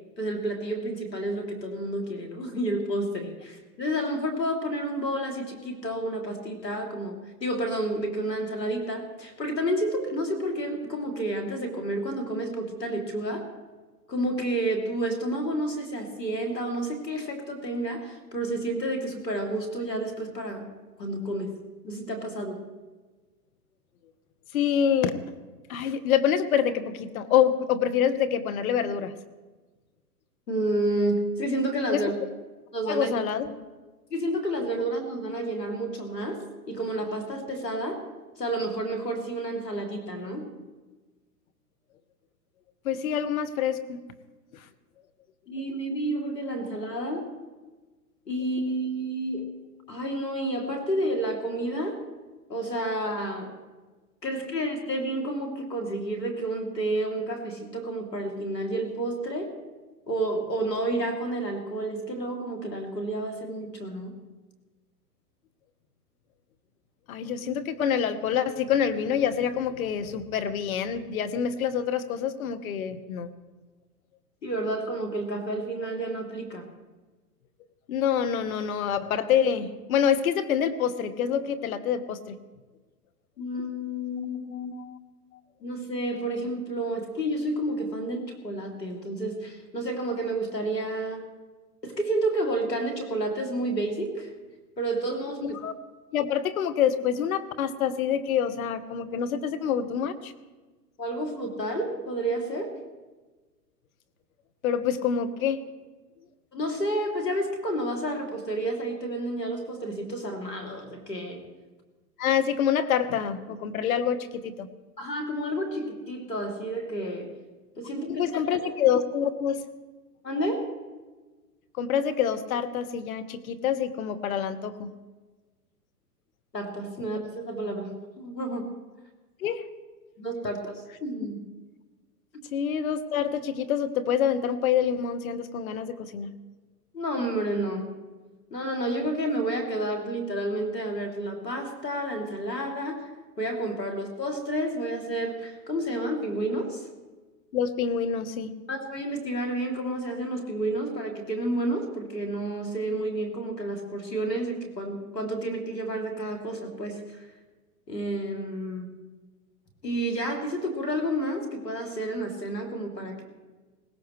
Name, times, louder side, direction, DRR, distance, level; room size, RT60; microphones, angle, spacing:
voice 1, 0.2-13.4 14.1-20.7 21.0-21.6 21.8-22.6 30.5-32.1 32.7-33.2 34.1-38.0 38.4-40.4 45.5-47.3 48.3-49.5 49.9-52.0 52.5-53.5 54.2-59.5 60.1-64.1 74.4-76.7 83.4-84.7 85.6-91.3 91.8-94.3 94.8-95.6 101.0-102.8 106.5-111.4 115.0-117.3 117.8-118.4 120.2-120.7 126.5-128.7 130.2-130.7 131.0-131.4 132.3-132.4 136.9-137.9 138.5-143.0 143.4-146.9 148.7-157.2 157.9-158.9 159.8-163.2, right 1 dB, 90° left, 4 dB, 3.0 m, -30 dB
voice 2, 24.5-25.2 25.7-29.1 31.9-32.0 32.9-33.5 42.8-44.0 67.1-73.3 77.9-82.3 84.7-85.0 95.4-95.7 96.1-100.3 104.6-105.6 112.2-114.7 118.1-119.6 121.8-124.9 129.4-129.6 132.5-136.3 147.5-148.5, left 8 dB, 60° left, 10 dB, 1.3 m, -26 dB
20.5 x 17.5 x 3.2 m, 1.3 s
hypercardioid pair, 115°, 48 cm